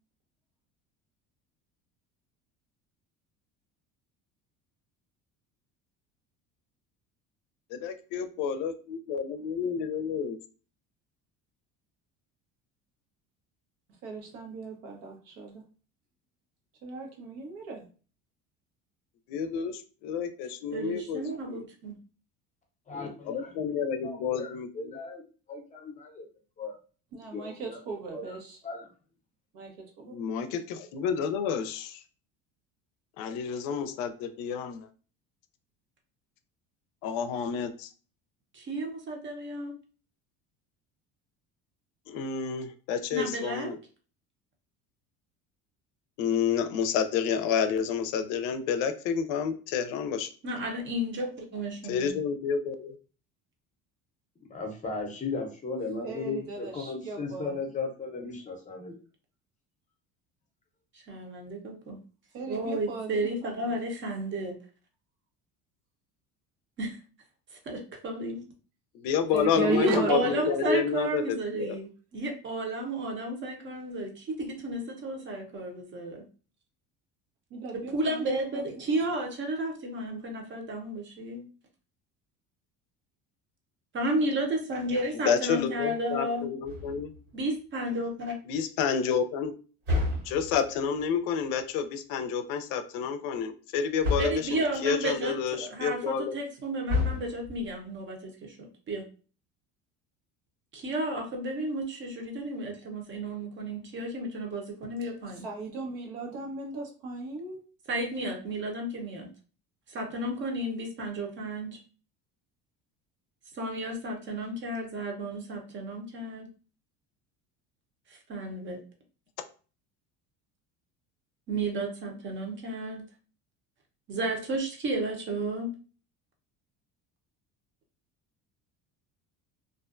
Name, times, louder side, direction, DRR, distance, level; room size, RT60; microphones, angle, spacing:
voice 1, 7.7-10.4 19.3-21.7 23.3-25.0 30.1-32.0 33.2-34.9 37.0-37.9 42.1-43.8 46.2-50.3 51.8-52.9 68.9-71.8 85.1-87.1 88.5-89.5 90.2-96.3, left 7 dB, 80° left, 9 dB, 0.5 m, -30 dB
voice 2, 14.0-15.6 16.8-17.8 27.1-28.6 29.5-29.7 30.0-30.1 56.0-57.5 62.3-63.1 63.4-63.8 69.3-70.3 77.5-78.7 105.4-107.6, right 4 dB, 90° right, 1 dB, 0.9 m, -36 dB
voice 3, 20.7-22.0 38.5-39.8 43.1-43.7 50.4-52.1 61.1-62.0 62.5-64.6 66.8-67.0 67.6-68.4 69.7-76.2 77.9-81.4 83.9-86.5 87.3-88.3 94.2-99.0 100.7-105.5 107.9-109.3 109.9-111.8 113.5-116.5 118.3-118.8 121.5-123.0 124.1-125.7, right 1 dB, 35° right, 2 dB, 0.7 m, -32 dB
voice 4, 22.9-23.5 24.0-25.2 25.5-26.2 26.6-26.7 27.3-27.8 28.1-28.4 28.6-28.9 54.5-58.9, left 4 dB, 20° left, 2 dB, 0.6 m, -36 dB
sound 1, 86.7-87.3 89.9-90.8 94.0-94.7 96.9-97.7, left 3 dB, 70° right, 1.5 m, -30 dB
2.5 x 2.2 x 2.4 m, 0.37 s
cardioid pair, 130°, 34 cm